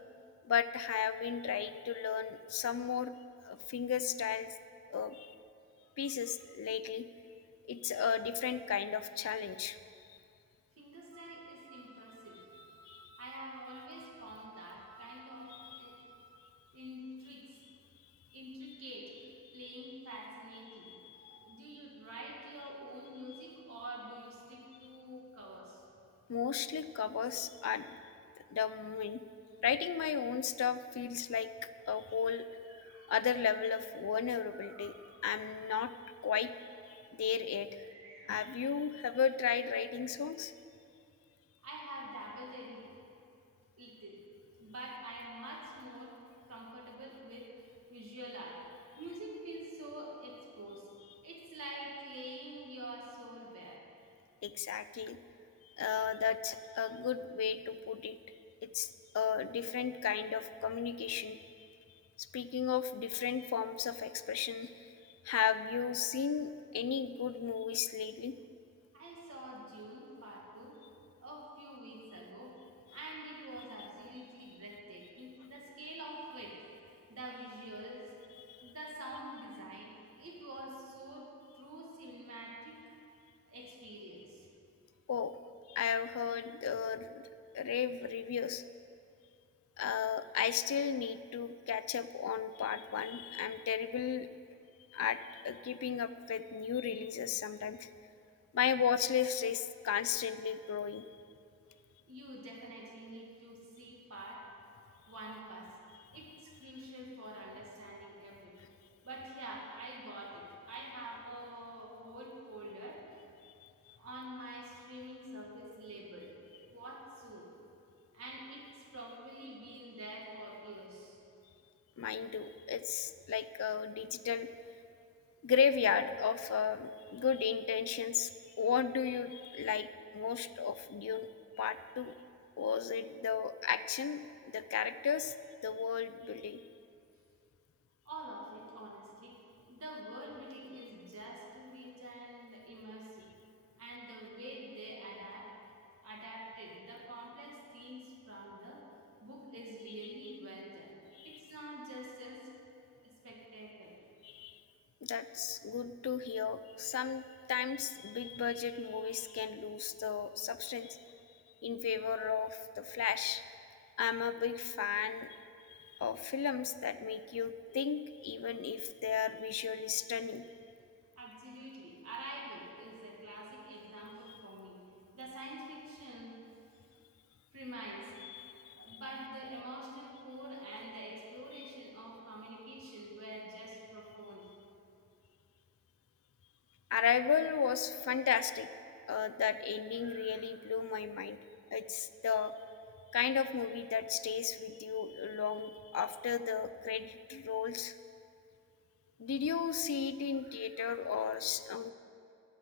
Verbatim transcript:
but I have been trying to learn some more uh, finger styles uh, pieces lately. It's a different kind of challenge. Fingerstyle is impressive. I have always found that kind of i- intrigues, intricate playing fascinating. Do you write your own music or do you stick to covers? Mostly covers at the moment. Writing my own stuff feels like a whole other level of vulnerability. I'm not quite there yet. Have you ever tried writing songs? I have dabbled a lit- little, but I am much more comfortable with visual art. Music feels so exposed. It's like laying your soul bare. Exactly. Uh, that's a good way to put it. It's a different kind of communication. Speaking of different forms of expression, have you seen any good movies lately? I saw Dune Part two a few weeks ago and it was absolutely breathtaking. The scale of it, the visuals, the sound design, it was so true cinematic experience. Oh, I have heard uh, rave reviews. Uh, I still need to catch up on part one. I'm terrible at uh, keeping up with new releases sometimes. My watch list is constantly growing. You definitely need to see part one first. It's crucial for understanding everything. But yeah, I got it. I have a whole folder on my streaming service labeled What Soon, and it's probably been there for years. Mine too. It's like a digital graveyard of um good intentions. What do you like most of Dune Part two? Was it the action, the characters, the world building? All of it, honestly. The world building is just rich and immersive, and the way they adapt adapted the complex themes from the book is really well done. It's not just a s- spectacle. That's good to hear. Sometimes big budget movies can lose the substance in favor of the flash. I'm a big fan of films that make you think even if they are visually stunning. Absolutely. Arrival is a classic example for me. The science fiction premise, but the emotional core and the exploration of communication were just profound. Arrival was fantastic. Uh, that ending really blew my mind. It's the kind of movie that stays with you long after the credit rolls. Did you see it in theater or s- on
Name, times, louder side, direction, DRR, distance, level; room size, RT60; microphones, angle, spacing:
voice 1, 0.4-3.1 3.4-4.5 4.9-5.3 6.0-7.1 7.7-9.8 12.9-13.0 15.5-15.8 20.8-21.4 26.3-28.0 28.5-29.2 29.6-31.5 31.9-32.4 33.1-34.9 35.2-35.9 36.2-36.5 36.8-37.7 38.3-40.5 54.4-55.2 55.8-58.2 58.6-58.9 59.1-61.4 62.3-64.7 65.2-68.3 78.5-78.6 85.1-85.3 85.7-87.3 87.5-88.6 89.8-94.3 94.9-97.9 98.5-101.1 122.0-124.5 125.4-128.3 128.6-129.9 130.1-131.3 131.6-132.1 132.6-134.2 134.5-135.3 135.6-136.6 151.2-151.3 154.2-154.6 155.0-157.2 157.5-161.0 161.6-163.4 164.0-165.3 165.7-170.4 178.2-179.0 186.9-188.7 189.1-191.4 191.7-192.5 193.1-198.0 199.2-201.9, left 8 dB, 75° left, 14 dB, 0.4 m, -34 dB
voice 2, 10.8-12.4 13.2-16.0 16.7-17.6 18.3-19.1 19.5-25.9 32.2-32.4 32.7-33.1 34.5-35.8 36.4-36.6 36.9-37.3 37.8-38.5 41.6-42.8 43.8-44.2 44.6-46.2 46.5-47.5 47.9-48.7 49.0-50.9 51.2-53.8 68.9-70.8 71.2-72.6 72.9-76.6 77.1-78.1 78.6-81.3 81.5-82.8 83.5-84.5 102.1-104.5 105.1-105.7 106.1-108.5 109.0-113.1 114.0-116.4 116.7-117.5 118.1-121.2 138.1-143.3 143.8-145.5 146.0-148.8 149.2-150.9 151.2-152.5 153.0-153.9 159.1-159.2 171.2-174.8 175.1-176.4 177.5-178.1 178.8-184.5 190.0-190.4 200.4-201.1, right 1 dB, 80° right, -2 dB, 2.0 m, -47 dB
Wind instrument woodwind instrument, 11.1-16.5, right 2 dB, 55° right, 0.7 m, -58 dB
9.4 x 6.7 x 7.4 m, 2.6 s
head